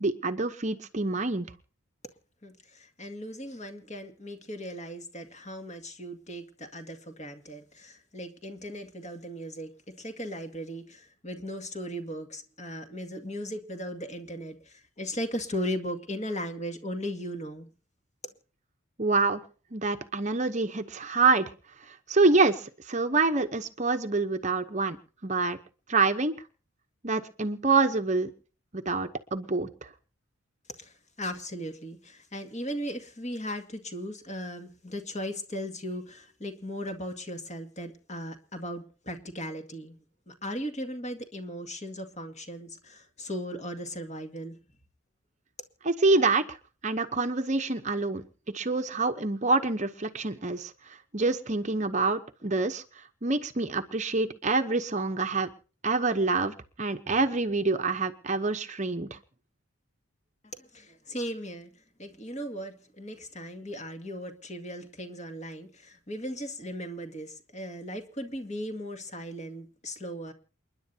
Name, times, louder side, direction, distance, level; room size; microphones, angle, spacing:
voice 1, 0.0-1.5 19.0-19.4 19.7-21.5 21.9-25.0 25.2-25.6 25.9-26.4 27.0-28.3 28.7-29.9 45.8-46.6 46.8-55.5 55.8-59.2, right 3 dB, 35° right, 0.9 m, -26 dB
voice 2, 2.4-17.7 30.7-44.6 60.4-61.7 62.0-70.3, equal, 30° left, 2.1 m, -37 dB
29.0 x 10.5 x 2.8 m
head